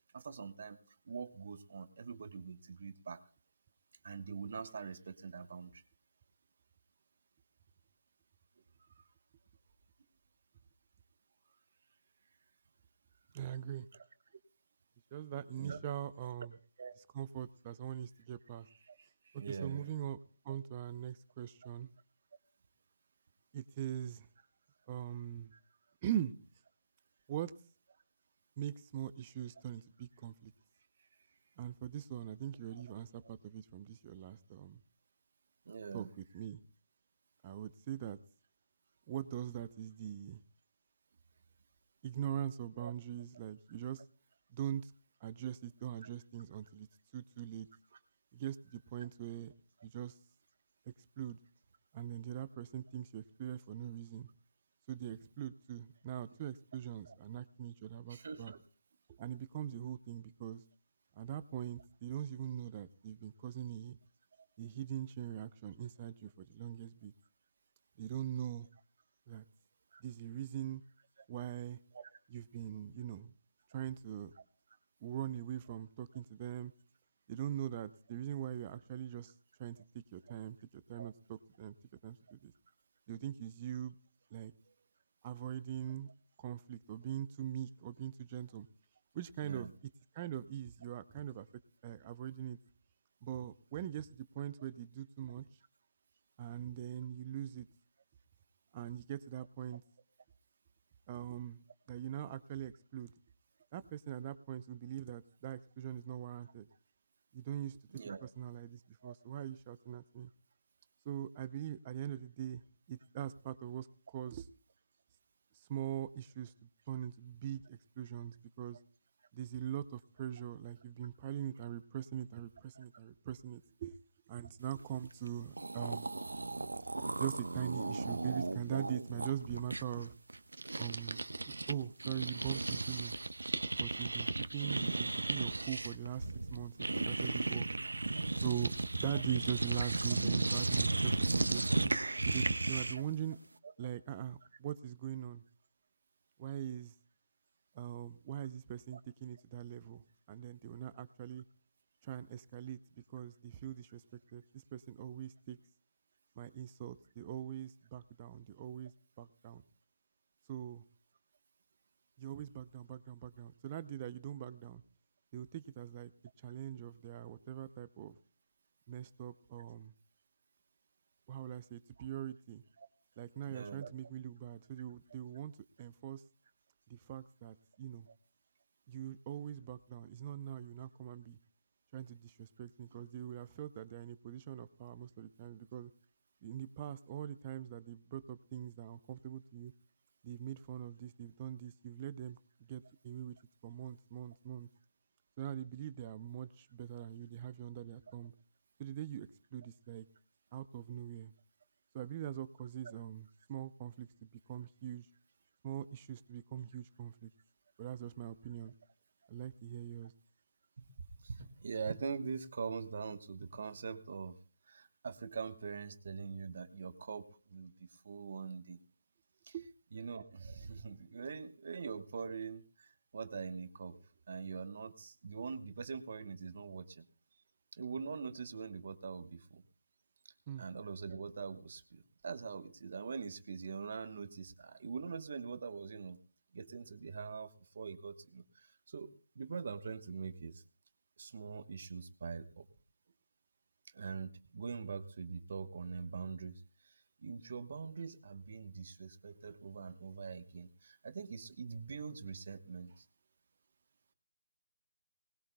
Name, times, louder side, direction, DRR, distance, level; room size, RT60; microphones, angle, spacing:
voice 1, 0.1-0.8 1.1-3.2 4.0-5.8 9.0-9.1 15.6-15.8 16.8-16.9 18.9-19.9 31.0-31.1 35.6-36.1 42.8-42.9 57.1-57.2 58.1-58.6 69.9-70.0 71.9-72.0 80.9-81.1 89.4-89.7 107.9-108.3 109.0-109.1 122.7-122.8 143.6-143.7 148.9-149.0 172.8-172.9 173.5-173.9 210.8-214.3 214.7-218.8 219.4-219.5 219.9-227.0 227.7-229.6 230.2-236.2 236.5-240.6 241.2-242.7 243.9-253.0, right 5 dB, 50° right, 10 dB, 1.1 m, -43 dB
voice 2, 13.3-13.9 15.1-16.5 17.1-18.7 19.3-20.2 20.4-21.9 23.5-24.3 24.9-25.5 26.0-26.3 27.3-27.5 28.6-30.5 31.6-34.8 35.9-36.1 36.3-36.6 37.4-38.2 39.1-40.4 42.0-44.0 44.5-44.9 45.2-46.9 47.1-47.7 48.3-49.5 49.8-50.2 50.9-51.4 51.9-54.3 54.9-58.5 59.1-60.6 61.1-64.0 64.6-67.1 68.0-68.7 69.3-69.4 70.0-70.8 71.3-71.8 72.3-73.3 73.7-74.3 75.0-76.7 77.3-79.3 79.6-81.7 82.0-82.5 83.1-83.9 84.3-84.5 85.2-86.1 86.4-88.7 89.1-89.7 90.1-91.5 91.8-92.6 93.2-95.4 96.4-97.7 98.7-99.8 101.1-101.6 101.9-103.1 103.7-106.7 107.3-107.8 108.2-110.3 111.0-112.6 112.9-114.5 115.5-116.5 116.9-118.8 119.3-124.0 124.3-126.1 127.2-130.1 130.8-133.2 133.8-137.7 138.4-138.7 139.0-141.7 142.3-143.4 143.8-145.4 146.4-146.9 147.7-151.4 152.0-154.0 154.3-155.6 156.4-159.6 160.5-160.8 162.2-164.8 165.3-166.1 166.4-168.2 168.9-169.9 171.3-172.6 173.2-175.5 175.8-176.2 176.9-178.1 178.9-181.4 181.9-185.9 186.4-189.7 190.2-193.4 193.6-194.7 195.4-198.3 198.8-200.1 200.5-201.3 201.9-205.1 205.6-207.3 207.8-208.7 209.3-210.1 219.5-219.7 230.5-230.6, right 10 dB, 25° right, 15 dB, 0.5 m, -42 dB
sound 1, 125.3-125.4 125.5-131.7 132.0-143.1, right 2 dB, 85° right, 1.0 m, -35 dB
20.0 x 19.5 x 2.3 m, 0.39 s
figure-of-eight pair, 160°, 0 cm